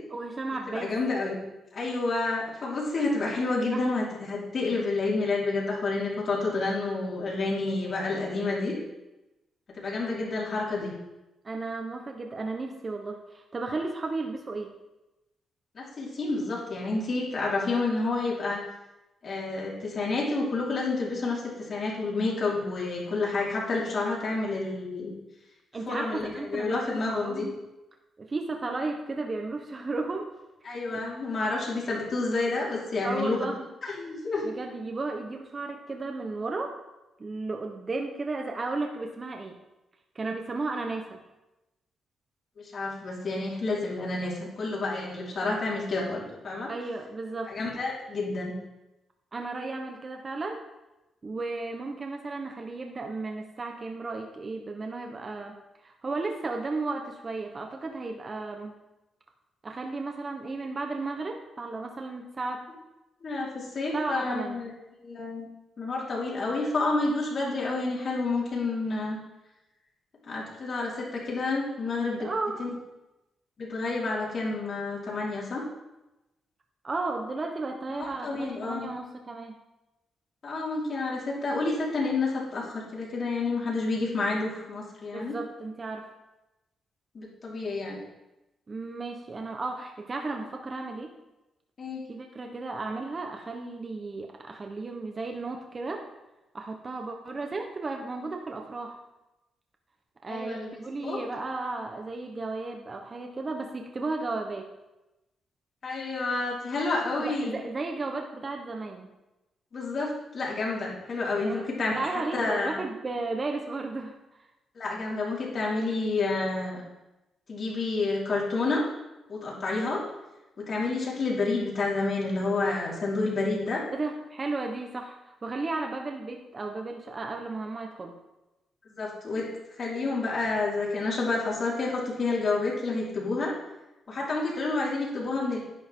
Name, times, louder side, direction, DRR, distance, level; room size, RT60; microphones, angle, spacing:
voice 1, 0.1-0.9 3.7-3.8 11.4-14.7 25.7-27.5 28.2-30.3 30.9-31.2 33.0-33.7 34.4-36.8 37.2-39.6 40.1-41.2 46.7-47.5 49.3-50.6 51.2-55.6 55.8-58.8 59.6-62.7 63.9-64.6 72.2-72.6 76.8-79.5 85.1-86.1 88.7-91.2 92.1-96.1 96.5-99.0 100.2-104.7 107.2-109.1 111.4-111.7 111.9-114.5 123.9-128.1, right 3 dB, 35° right, 3 dB, 1.3 m, -34 dB
voice 2, 0.7-1.4 1.7-8.8 9.7-10.9 15.7-18.6 19.2-25.1 25.9-27.5 30.6-33.5 33.8-34.4 42.6-46.7 47.5-48.5 63.2-64.7 65.0-65.5 65.8-69.2 70.2-72.3 72.6-72.7 73.6-75.6 77.9-78.9 80.4-85.3 87.1-88.0 91.8-92.0 100.3-100.7 101.0-101.2 105.8-107.6 109.7-112.8 114.7-116.8 117.5-118.8 119.3-120.0 120.6-123.8 128.9-129.5 129.8-133.5 134.1-135.6, left 3 dB, 55° left, -5 dB, 4.6 m, -29 dB
11.0 x 9.9 x 3.9 m, 0.98 s
cardioid pair, 85°, 0 cm